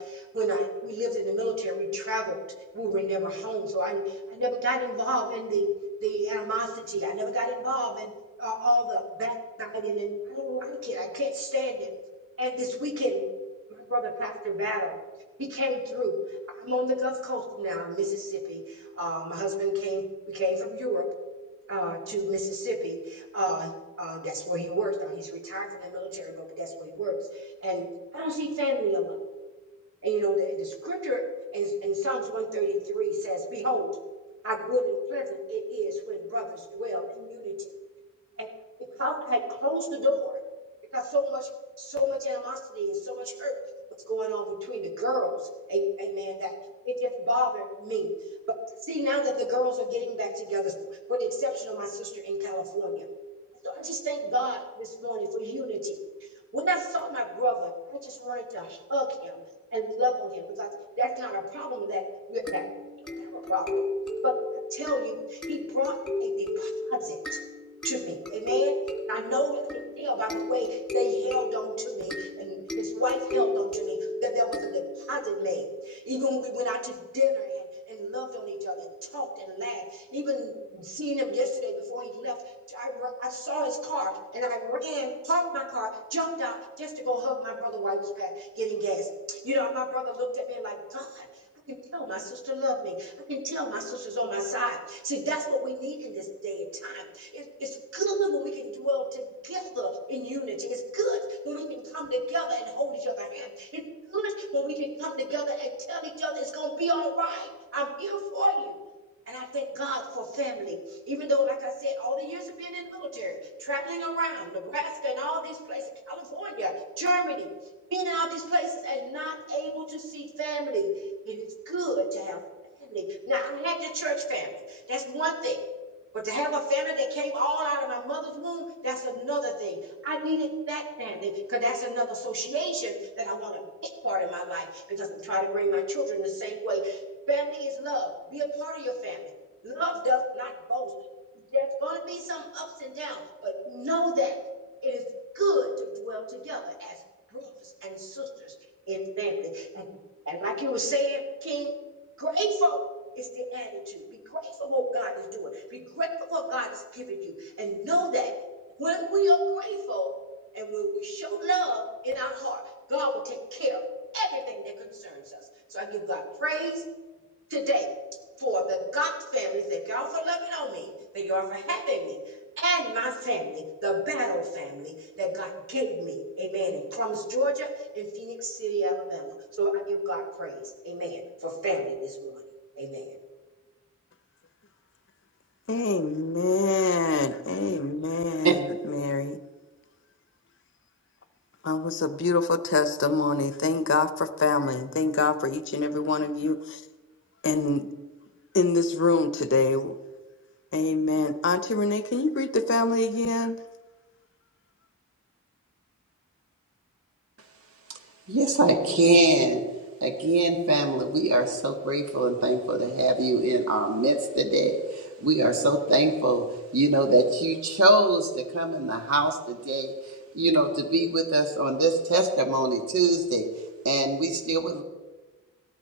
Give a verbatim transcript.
When I we lived in the military, we traveled. We were never home, so I, I never got involved in the, the animosity. I never got involved in uh, all the backbiting, and I don't like it. I can't stand it. And this weekend, my brother, Pastor Battle, he came through. I'm on the Gulf Coast now, Mississippi. Uh, my husband came, we came from Europe uh, to Mississippi. Uh, uh, that's where he works now. He's retired from the military, but that's where he works. And I don't see family a lot. And you know, the, the scripture in, in Psalms one thirty-three says, behold, how good and pleasant it is when brothers dwell in unity. And because I had closed the door, because so much, so much animosity and so much hurt was going on between the girls, amen, that it just bothered me. But see, now that the girls are getting back together, with the exception of my sister in California. So I just thank God this morning for unity. When I saw my brother, I just wanted to hug him and love on him, because that's not a problem that we're that have a problem. But I tell you, he brought a deposit to me, amen. I know I can tell by the way they held on to me, and his wife held on to me, that there was a deposit made. Even when we went out to dinner and, and loved on each other, and talked and laughed. Even seeing him yesterday before he left, I, I saw his car, and I ran, parked my car, jumped out just to go hug my brother while he was back getting gas. You know, my brother looked at me like, God, I can tell my sister loved me. I can tell my sister's on my side. See, that's what we need in this day and time. It, it's good when we can dwell together in unity. It's good when we can come together and hold each other's hand. It's good when we can come together and tell each other it's going to be all right. I'm here for you. And I thank God for family. Even though, like I said, all the years of being in the military, traveling around Nebraska and all these places, California, Germany, being in all these places and not able to see family, it is good to have family. Now, I had the church family. That's one thing. But to have a family that came all out of my mother's womb, that's another thing. I needed that family because that's another association that I want to take part in my life, because I'm trying to bring my children the same way. Family is love. Be a part of your family. Love does not boast. There's going to be some ups and downs, but know that it is good to dwell together as brothers and sisters in family. And, and like you were saying, King, grateful is the attitude. Be grateful for what God is doing. Be grateful for what God has given you. And know that when we are grateful and when we show love in our heart, God will take care of everything that concerns us. So I give God praise today for the God family. Thank y'all for loving on me. Thank y'all for having me. And my family, the Battle family that God gave me. Amen. In Columbus, Georgia, and Phoenix City, Alabama. So I give God praise. Amen. For family this morning. Amen. Amen. Amen, Mary. That was a beautiful testimony. Thank God for family. Thank God for each and every one of you in, in this room today. Amen. Auntie Renee, can you greet the family again? Yes, I can. Again, family, we are so grateful and thankful to have you in our midst today. We are so thankful, you know, that you chose to come in the house today, you know, to be with us on this Testimony Tuesday. And we still would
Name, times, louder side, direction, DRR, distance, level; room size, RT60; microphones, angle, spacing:
voice 1, 0.0-2.4 2.7-5.7 6.0-8.1 8.4-11.9 12.4-13.3 13.7-15.0 15.4-16.2 16.5-21.1 21.7-23.7 24.0-27.9 28.1-29.2 30.0-31.2 31.5-34.0 34.4-37.7 38.4-38.5 39.0-40.4 40.9-41.5 41.8-43.6 44.1-46.5 46.8-48.1 48.5-48.6 48.9-50.7 51.1-53.1 53.6-56.0 56.5-59.4 59.7-62.0 62.3-62.6 63.0-63.8 64.2-67.4 67.8-68.7 69.0-82.4 82.7-91.3 91.7-101.2 101.4-103.8 104.1-108.8 109.3-117.5 117.9-120.9 121.3-122.4 122.8-125.6 126.1-129.8 130.0-133.6 134.0-137.0 137.3-139.3 139.6-140.9 141.5-144.3 144.8-145.1 145.3-147.0 147.3-148.5 148.9-149.9 150.3-151.7 152.2-152.8 153.1-154.0 154.3-158.3 158.8-160.1 160.5-162.6 162.9-163.8 164.1-166.8 167.5-167.9 168.4-182.4 182.8-183.1, equal, 60° right, 1 dB, 2.6 m, -30 dB
sound 1, 62.5-75.2, left 2 dB, 5° left, 1.9 m, -34 dB
voice 2, 185.7-189.4 191.6-196.8 197.4-197.9 198.5-200.0 200.7-203.6, left 3 dB, 55° left, 13 dB, 0.7 m, -25 dB
voice 3, 208.3-209.6 210.0-216.4 216.7-219.9 220.3-223.5 223.8-224.8, right 2 dB, 85° right, 5 dB, 1.7 m, -23 dB
17.5 x 13.5 x 4.1 m, 1.2 s
head